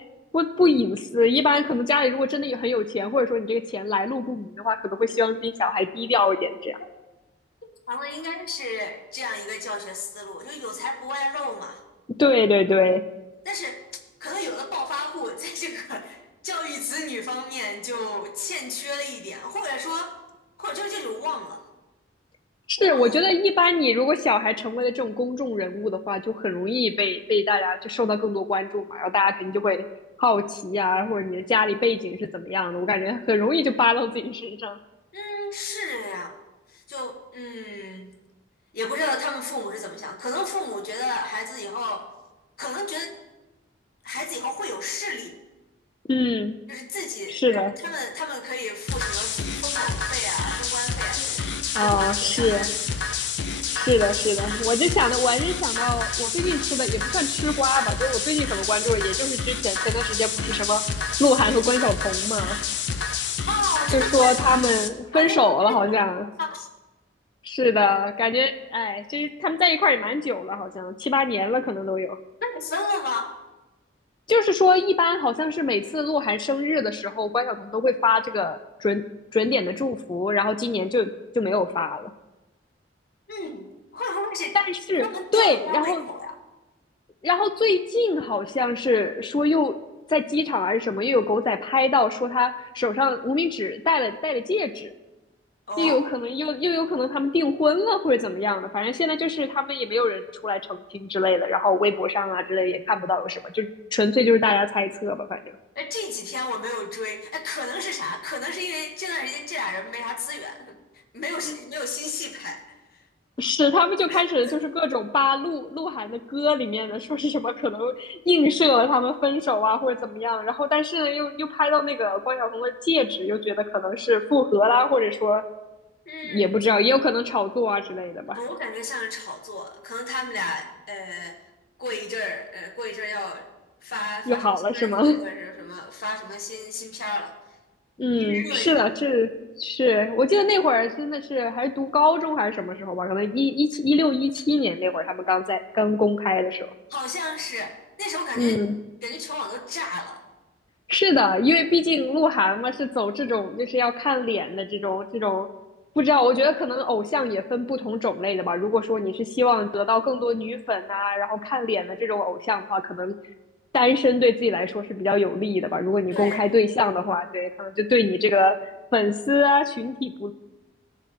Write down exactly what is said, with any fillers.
不不隐私，一般可能家里如果真的也很有钱，或者说你这个钱来路不明的话，可能会希望自己小孩低调一点，这样。他们应该是这样一个教学思路，就有财不外露嘛。对对对。但是可能有的暴发户在这个教育子女方面就欠缺了一点，或者说，或者就这种忘了。是，我觉得一般你如果小孩成为了这种公众人物的话，就很容易被被大家就受到更多关注嘛，然后大家肯定就会好奇啊，或者你的家里背景是怎么样的，我感觉很容易就扒到自己身上。嗯，是呀，就嗯，也不知道他们父母是怎么想，可能父母觉得孩子以后，可能觉得孩子以后会有势力，嗯，就是自己是的，他们他们可以付什么封管费啊、公关费啊。哦，是，是的，是的，我就想的，我还是想到我最近吃的也不算吃花吧，就是我最近可能关注的，也就是之前前段时间不是什么鹿晗和关晓彤嘛，就说他们分手了，好像。是的，感觉哎，就是他们在一块儿也蛮久了，好像七八年了，可能都有。那你分了吗？就是说，一般好像是每次鹿晗生日的时候，关晓彤都会发这个准准点的祝福，然后今年就就没有发了。嗯，会不会是？但是对，然后然后最近好像是说又在机场还是什么，又有狗仔拍到说他手上无名指戴了戴了戒指，又有可能又又有可能他们订婚了或者怎么样的，反正现在就是他们也没有人出来澄清之类的，然后微博上啊之类也看不到有什么，就纯粹就是大家猜测吧，反正。哎，这几天我没有追，哎，可能是啥？可能是因为这段时间这俩人没啥资源，没有没有新戏拍。是，他们就开始就是各种扒鹿鹿晗的歌里面的，说是什么可能映射了他们分手啊或者怎么样，然后但是呢又又拍到那个关晓彤的戒指，又觉得可能是复合啦，或者说也不知道，也有可能炒作啊之类的吧。我感觉像是炒作，可能他们俩呃过一阵儿呃过一阵儿要发又好了是吗？或者是什么发什么新新片了。嗯，是的，是是，我记得那会儿真的是还是读高中还是什么时候吧，可能一一七一六一七年那会儿他们刚在刚公开的时候，好像是那时候感觉、嗯、感觉全网都炸了。是的，因为毕竟鹿晗嘛是走这种就是要看脸的这种这种，不知道，我觉得可能偶像也分不同种类的吧。如果说你是希望得到更多女粉啊，然后看脸的这种偶像的话，可能单身对自己来说是比较有利的吧。如果你公开对象的话，对，可能就对你这个粉丝啊群体不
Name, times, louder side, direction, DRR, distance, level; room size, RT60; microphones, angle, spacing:
voice 1, 0.3-6.8 12.2-13.0 22.7-29.8 30.2-34.8 46.1-46.5 47.3-47.7 51.2-51.3 51.7-52.7 53.7-60.8 61.2-62.6 63.9-66.3 67.4-72.2 74.3-79.0 79.3-81.1 81.4-82.1 84.5-85.1 85.3-86.0 87.2-89.8 90.1-94.9 95.8-105.5 111.4-111.6 113.4-125.4 126.2-128.4 134.3-135.2 138.0-146.7 148.4-148.8 150.9-155.5 156.0-163.1 163.7-168.5 168.9-170.3, left 3 dB, 25° left, 11 dB, 0.3 m, -23 dB
voice 2, 7.9-11.8 13.5-13.8 14.2-20.2 20.6-21.6 22.8-23.2 35.1-36.3 36.7-38.1 38.7-42.1 42.6-43.1 44.0-45.3 46.7-52.7 63.5-64.3 65.1-66.0 66.4-66.7 72.4-73.3 83.3-83.7 83.9-84.6 85.0-86.3 95.7-96.0 105.7-110.8 111.1-112.6 114.1-114.5 126.1-126.4 128.3-131.4 131.8-133.5 133.8-134.5 134.7-137.4 138.2-138.8 146.9-148.6 149.0-150.2 166.1-166.6, left 3 dB, 55° left, 5 dB, 1.0 m, -31 dB
sound 1, 48.9-64.9, left 6 dB, 80° left, 0.6 m, -28 dB
18.5 x 6.8 x 3.1 m, 1.1 s
head